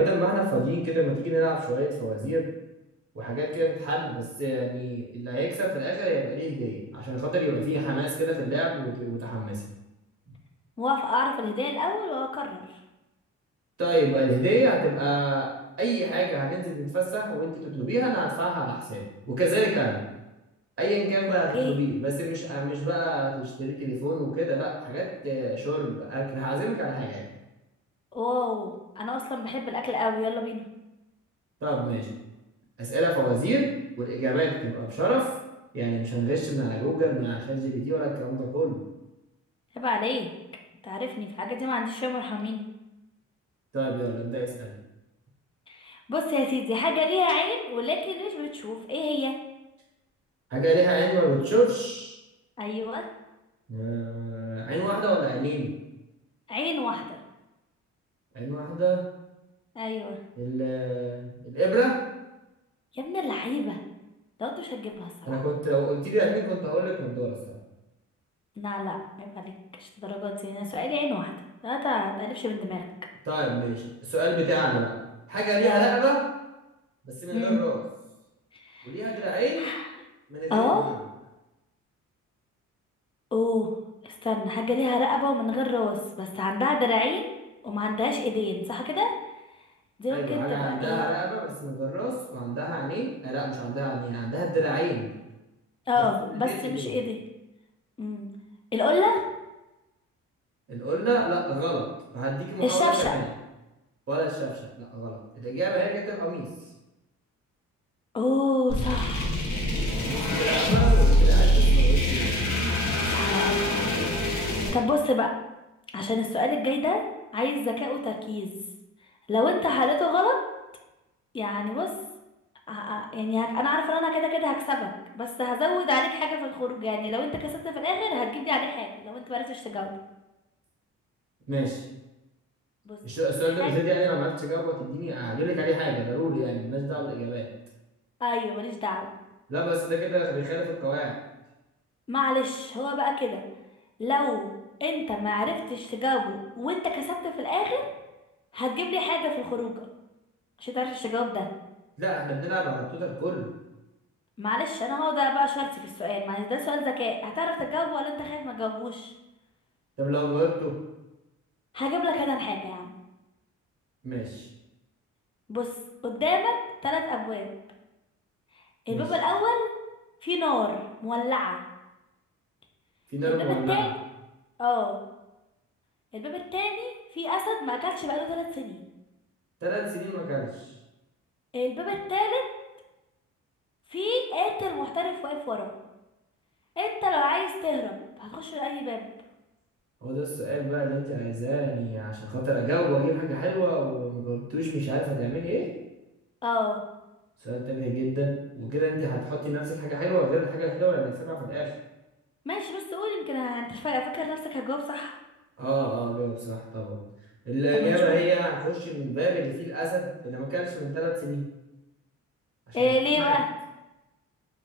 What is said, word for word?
بدل ما احنا فاضيين كده، ما تيجي نلعب شوية فوازير وحاجات كده تتحل، بس يعني اللي هيكسب في الآخر هيبقى ليه هدية، عشان خاطر يبقى فيه حماس كده في اللعب وت- وتحمسي. موافقة، اعرف الهدية الاول واقرر. طيب الهدية هتبقى أي حاجة هننزل نتفسح وأنت تطلبيها أنا هدفعها على حسابي، وكذلك أنا أيا كان بقى ايه؟ هتطلبيه، بس مش مش بقى تشتري تليفون وكده، لا حاجات آه، شرب أكل، هعزمك على حاجات. واو، انا اصلا بحب الاكل قوي، يلا بينا. طب ماشي. أسئلة فوازير والإجابات تبقى بشرف، يعني مش هنغش من على جوجل من على شات جي بي تي ولا الكلام ده كله. عيب عليك، تعرفني في الحاجات دي ما عنديش شوية مرحمين. طيب يلا ابدأ اسأل. بص يا سيدي، حاجة ليها عين ولكن مش بتشوف، ايه هي؟ حاجة ليها عين ما بتشوفش. ايوه. آه، عين واحدة ولا عينين؟ عين واحدة. عين واحدة. ايوه. ال- الإبرة. يا ابن اللعيبة، ده انت مش هتجيبها أنا الصراحة. كنت لو قلت لي عينين كنت هقول لك نضارة الصراحة. لا لا، عيب عليك، مش الدرجات دي، انا سؤالي عين واحدة، لا تقلبش من دماغك. طيب ماشي، السؤال بتاعنا بقى، حاجة ليها اه. رقبة بس من غير امم راس، وليها دراعين من غير اه. ايدين. اوه استنى، حاجة ليها رقبة ومن غير راس بس عندها دراعين وما عندهاش ايدين، صح كده؟ دي ايوه، ممكن حاجة تبقى عندها ايه؟ رقبة بس من غير راس وعندها عينين، آه لا مش عندها عينين، عندها دراعين بس اه من غير بس مش ايدين. ايدين. امم القلة. القلة لا غلط، وهديكي محاولة الشفشق. كمان. ولا الشفشق لا غلط، الإجابة هي كانت القميص. اوه صح. برقبة وبدراعات بس من غير ايدين. صح أوي. طب بص بقى، عشان السؤال الجاي ده عايز ذكاء وتركيز، لو انت حلته غلط يعني بص، ه- ه- يعني هك... انا عارفه ان انا كده كده هكسبك، بس هزود عليك حاجه في الخروج، يعني لو انت كسبت في الاخر هتجيب لي عليه حاجه لو انت معرفتش تجاوب. ماشي. بص. الش- السؤال ده بالذات حاجه. يعني لو ما عرفتش اجاوبه تديني هجيب لك عليه حاجة ضروري، يعني مالناش دعوة بالإجابات. ايوه ماليش دعوه. لا بس ده كده بيخالف القواعد. معلش، هو بقى كده، لو انت ما عرفتش تجاوبه وانت كسبت في الاخر هتجيب لي حاجه في الخروج، عشان تعرفش تجاوب ده. لا احنا بنلعب على التوتال كله. معلش، انا هو ده بقى شرطي في السؤال، معلش ده سؤال ذكاء، هتعرف تجاوبه ولا انت خايف ما تجاوبوش؟ طب لو جاوبته. هجيب لك انا الحاجه يعني. ماشي. بص، قدامك ثلاث ابواب، الباب ماشي. الاول فيه نار مولعه، في نار الباب التاني، مولعة. اه، الباب التاني فيه اسد ما اكلش بقاله ثلاث سنين، ثلاث سنين ما كانش. الباب التالت فيه قاتل محترف واقف وراه. انت لو عايز تهرب هتخش لاي باب؟ هو ده السؤال بقى اللي انت عايزاني عشان خاطر اجاوب واجيب حاجة حلوة وما جاوبتوش مش عارفة تعملي ايه؟ اه. سؤال تافه جدا، وكده انت هتحطي لنفسك حاجة حلوة غير الحاجة الحلوة اللي هنكسبها في الآخر. ماشي، بس قول، يمكن انت فا- فاكر نفسك هتجاوب صح. اه اه جاوب صح طبعا. اما الإجابة نشوف. هي هنخش من الباب اللي فيه الأسد اللي ما كانش من ثلاث سنين عشان إيه الأسد ليه مات. بقى؟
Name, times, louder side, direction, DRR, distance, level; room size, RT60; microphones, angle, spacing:
voice 1, 0.0-2.5 3.1-9.6 13.8-15.5 15.8-20.0 20.8-27.2 31.6-32.1 32.8-33.7 34.0-35.3 35.7-38.8 43.7-44.7 50.5-52.2 53.7-55.7 58.3-59.0 60.4-62.0 65.3-67.4 73.2-74.9 75.3-76.2 77.0-77.8 78.8-79.7 80.3-80.9 90.1-95.1 96.2-96.9 100.7-101.8 102.1-103.2 104.1-106.5 109.9-112.4 131.5-131.8 133.0-137.4 139.5-141.1 152.0-153.5 160.0-160.7 164.0-164.5 168.9-169.0 173.1-173.9 179.6-180.7 190.0-195.7 197.4-201.7 205.6-207.0 207.4-211.4 212.7-213.4, right 1 dB, 50° right, -3 dB, 0.9 m, -27 dB
voice 2, 10.8-12.7 21.5-21.8 28.1-30.6 39.7-40.3 40.8-42.6 45.7-49.3 52.6-53.1 56.5-57.2 59.8-60.2 62.9-63.8 64.4-65.4 68.6-71.3 71.6-72.8 75.6-75.9 77.3-77.6 78.6-78.9 79.6-79.9 80.5-81.0 83.3-83.7 84.0-87.4 87.6-89.1 90.0-91.0 95.9-97.2 98.0-98.3 98.7-99.2 102.6-103.1 108.1-109.4 112.9-113.9 114.3-115.3 115.9-117.0 117.3-118.6 119.3-120.4 121.3-121.9 122.7-129.9 132.9-133.0 133.6-133.7 138.2-139.1 142.1-143.4 144.0-144.5 144.8-147.9 148.5-149.9 150.6-151.5 154.4-159.1 161.7-162.9 165.5-165.7 166.0-167.5 168.9-169.7 170.2-171.6 173.3-173.9 174.6-175.0 176.1-178.8 181.5-182.4 183.9-185.7 186.8-189.1 196.4-196.8 202.5-205.2 207.7-208.2 212.7-213.5, left 3 dB, 20° left, 3 dB, 0.4 m, -28 dB
sound 1, 108.7-114.7, equal, 70° left, 0.9 m, -23 dB
2.6 x 2.4 x 3.1 m, 0.97 s
cardioid pair, 90°, 30 cm